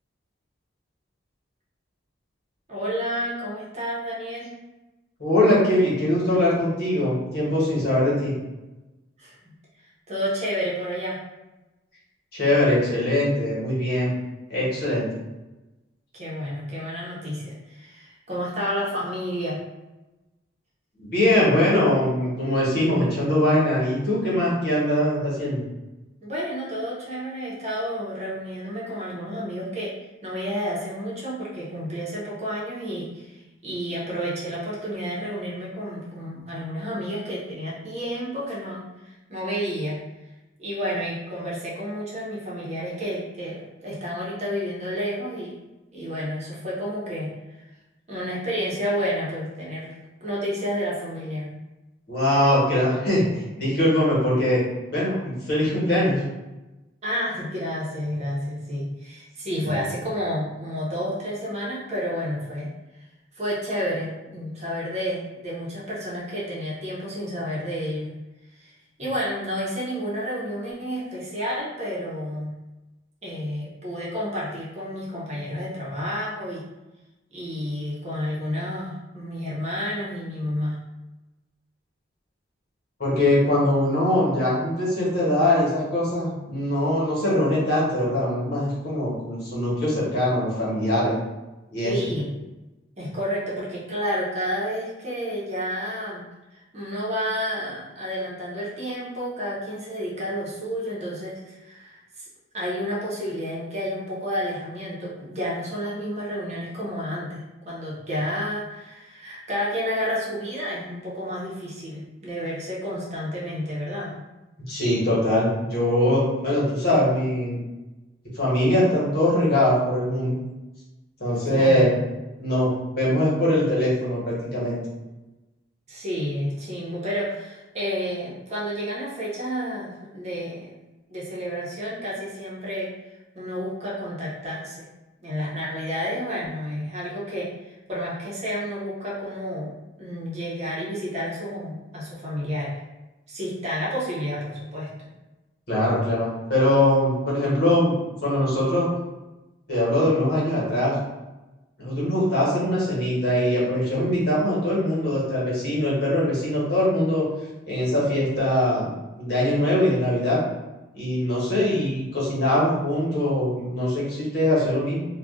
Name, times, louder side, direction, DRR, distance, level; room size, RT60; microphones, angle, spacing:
voice 1, 2.7-4.5 9.2-9.4 9.8-11.2 16.1-19.6 26.2-29.9 30.2-40.0 40.6-45.5 45.9-47.7 48.1-49.9 50.2-51.5 57.0-62.7 63.3-68.1 68.5-72.5 73.2-76.6 77.3-80.8 91.8-92.3 93.0-96.2 96.5-102.3 102.5-114.1 121.4-122.0 125.9-130.7 131.1-132.9 133.3-134.9 135.2-139.7 140.0-142.8 143.3-144.9, equal, 35° right, -6 dB, 0.8 m, -30 dB
voice 2, 5.2-8.3 12.3-14.1 14.5-15.0 21.0-25.6 52.1-54.6 54.9-56.2 59.6-59.8 83.0-91.2 91.7-91.9 114.7-117.6 118.3-120.3 121.2-121.9 122.4-124.8 145.7-147.9 148.2-148.9 149.7-151.0 151.8-157.2 157.7-160.4 160.9-165.0, left 1 dB, 55° left, -7 dB, 1.2 m, -22 dB
2.5 x 2.3 x 3.6 m, 1.0 s
head